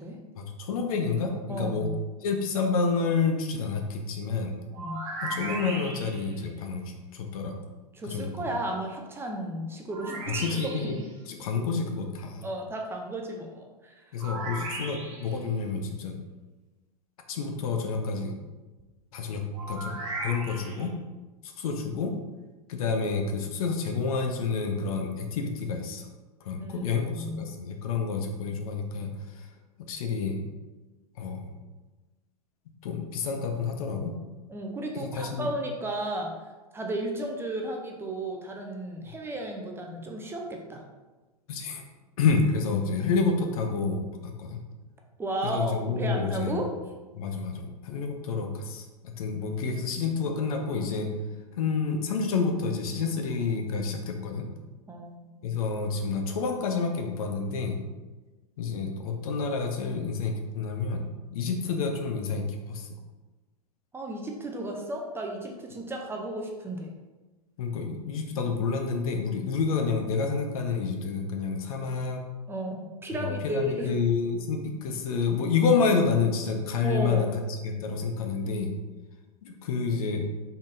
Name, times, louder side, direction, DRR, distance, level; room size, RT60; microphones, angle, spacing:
voice 1, 0.3-1.9 2.2-4.5 5.2-6.8 7.1-7.6 8.0-8.5 10.3-10.9 11.3-12.5 14.1-16.1 17.3-18.3 19.1-19.4 19.7-19.9 20.2-20.9 21.4-22.1 22.7-26.1 26.4-29.5 29.9-30.4 31.2-31.5 32.8-34.1 34.9-35.5 41.5-41.8 42.2-44.6 45.4-46.6 47.1-51.1 51.6-54.4 55.4-57.8 58.6-61.0 61.3-62.9 67.6-72.2 73.2-77.3 77.6-78.7 79.4-80.3, left 5 dB, 65° left, 4 dB, 0.7 m, -29 dB
voice 2, 1.5-2.0 4.7-5.0 7.9-11.0 12.4-14.2 14.6-14.9 26.6-27.4 34.5-36.3 36.7-40.8 45.2-46.7 54.9-55.5 63.9-66.9 72.5-74.0 76.8-77.3, right 1 dB, 10° right, 1 dB, 0.5 m, -34 dB
sound 1, 4.7-6.4 9.9-11.1 14.2-15.4 19.5-20.9, right 2 dB, 55° right, 1.1 m, -36 dB
3.9 x 3.8 x 2.6 m, 1.2 s
hypercardioid pair, 105°, 20 cm